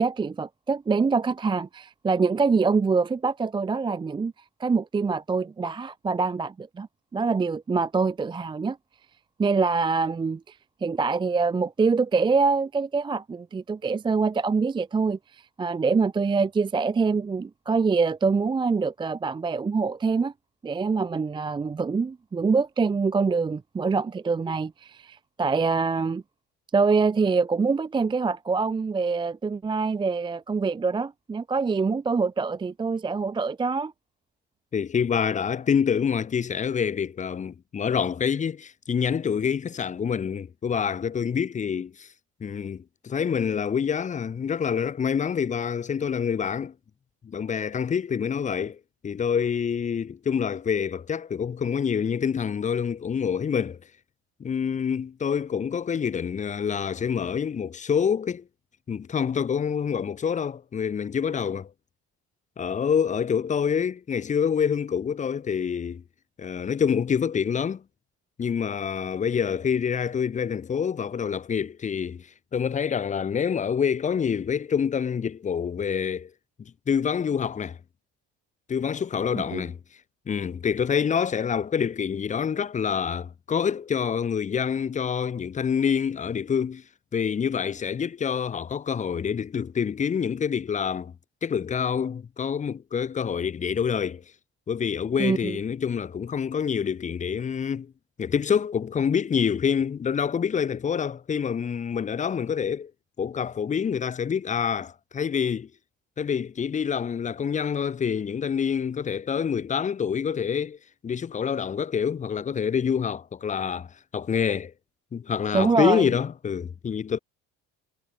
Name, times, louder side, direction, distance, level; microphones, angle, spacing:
voice 1, 0.0-4.3 4.6-6.9 7.1-8.8 9.4-10.6 10.8-20.3 20.6-26.2 26.7-33.9 79.5-79.6 95.2-95.6 115.5-116.1, right 4 dB, 15° right, 0.5 m, -25 dB
voice 2, 34.7-42.1 42.4-46.7 47.2-53.8 54.4-58.4 58.9-61.7 62.6-66.0 66.4-67.8 68.4-72.3 72.5-76.3 76.9-77.8 78.7-79.8 80.3-86.8 87.1-91.1 91.4-94.2 94.7-97.9 98.2-102.9 103.2-105.7 106.2-110.8 111.0-114.7 115.1-117.2, left 7 dB, 25° left, 0.8 m, -26 dB
cardioid pair, 125°, 30 cm